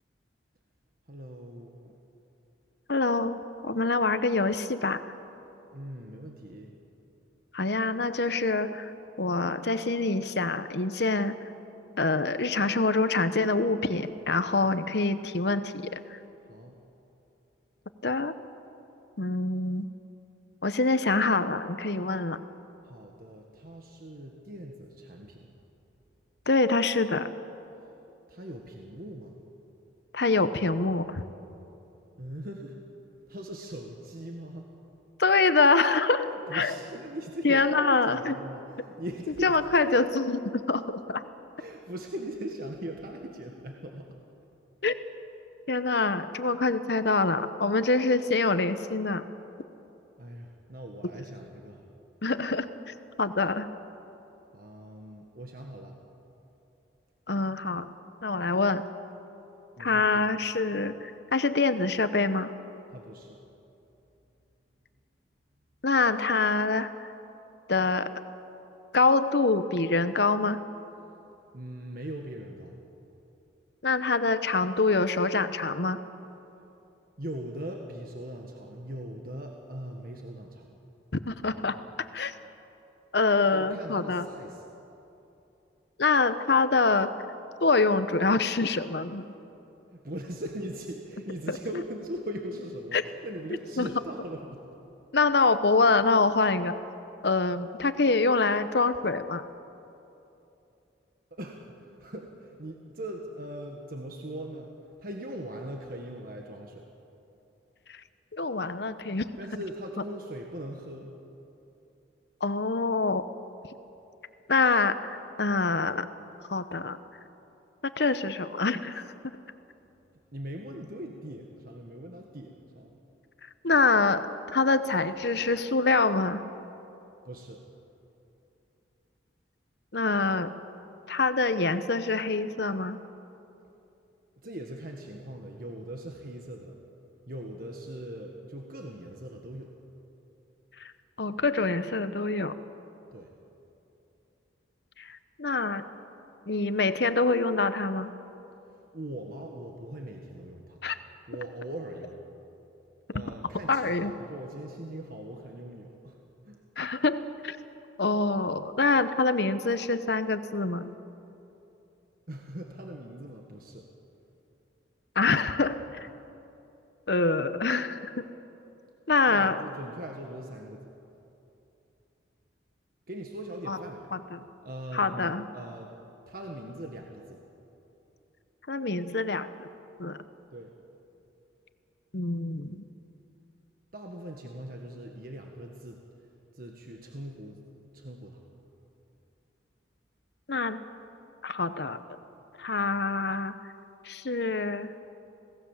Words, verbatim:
Hello，Hello，我们来玩儿个游戏吧。嗯，没问题。好呀，那就是我在心里想一件呃日常生活中常见的物品，然后你可以提问题。好，好的，嗯，我现在想好了，你可以问了。好的，它是电子产品吗？对，它是的，它有屏幕吗？它有屏幕。嗯，它是手机吗？对的，不是，你这也天太简呐，单了吧？你这个这么快就做到了！不是你这想的也太简单了吧？天呐，这么快就猜到了，我们真是心有灵犀呢。哎呀，那我来想一个。好的。嗯，我想好了，嗯，好，那我来问，没问题。它是它是电子设备吗？它不是，那它的高度比人高吗？嗯，没有比人高。那它的长度有手掌长吗？有的比手掌长，有的呃没手掌长，就呃，看它的 好的。size。那它的作用主要是什么呢？不是你直你直接问作用是什么，那你不就知道了吗？那那我不问了，那我换一个。嗯、它可以用来装水吗？你这呃怎么说呢？它用完了可以用来装水，用完了可以用但是它装的水不能喝。哦，那那好的，那这是什么？你没问对点上，你没问到点上。那它的材质是塑料吗？不是，那它的颜色是黑色吗？这也是看情况的，有的是黑色的，有的是就各种颜色的都有。哦，各种颜色的都有。对，那你每天都会用到它吗？我吗？我不会每天都用它，我偶尔用。呃，偶看情况，尔用。比如说我今天心情好，我可能用一用。哦，那它的名字是三个字吗？它的名字吗？不是，啊，呃，对，这那准确来说不是三个字。给你缩小点范好围，好的呃，好的，呃，它的名字两个字。它的名字两个字。对，嗯，大部分情况下就是以两个字字去称呼称呼它。那好的，它是。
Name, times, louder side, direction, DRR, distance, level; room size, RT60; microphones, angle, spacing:
voice 1, 1.1-1.9 5.7-6.7 14.5-14.7 16.5-16.8 22.8-25.5 28.3-29.4 32.2-32.8 33.3-34.7 36.2-39.9 41.6-44.1 50.2-51.8 54.5-55.9 59.8-60.3 62.9-63.4 71.5-72.8 77.2-80.7 83.5-84.6 89.9-94.6 101.3-104.7 105.0-106.8 109.4-111.1 120.3-123.0 127.2-127.6 134.4-136.8 137.3-139.7 143.1-143.3 148.7-150.8 151.3-152.2 153.1-156.2 156.4-156.6 162.3-163.8 169.3-170.8 173.1-174.1 174.6-175.9 176.3-177.4 180.5-180.7 183.9-186.0 186.5-187.6 187.9-188.4, right 1 dB, 50° right, 2 dB, 1.5 m, -40 dB
voice 2, 2.9-5.0 7.5-11.4 12.0-16.0 18.0-18.3 19.2-19.9 20.6-22.4 26.5-27.3 30.1-31.2 35.2-36.8 37.4-38.3 39.4-40.8 41.1-41.2 44.8-44.9 45.7-49.2 52.2-52.7 53.2-53.7 57.3-57.9 58.2-58.8 59.8-62.5 65.8-66.9 67.7-68.1 68.9-70.6 73.8-76.0 81.3-82.3 83.1-84.3 86.0-87.1 87.6-89.2 91.5-91.6 92.9-93.0 93.8-93.9 95.1-96.8 97.2-99.4 108.3-109.2 112.4-113.2 114.5-116.1 116.5-117.0 118.0-119.0 123.6-126.4 129.9-130.5 131.1-133.0 140.8-140.9 141.2-142.5 145.0-145.9 146.5-148.1 150.8-151.0 153.7-154.1 156.8-157.6 158.0-160.9 165.2-166.1 167.1-168.3 169.1-169.6 173.7-173.8 174.1-174.4 174.9-175.5 178.7-179.7 180.0-180.2 182.1-182.8 190.5-190.8 191.4-192.0 192.6-193.6 194.0-194.9, left 3 dB, 60° left, 12 dB, 0.9 m, -25 dB
26.5 x 17.5 x 7.3 m, 2.9 s
head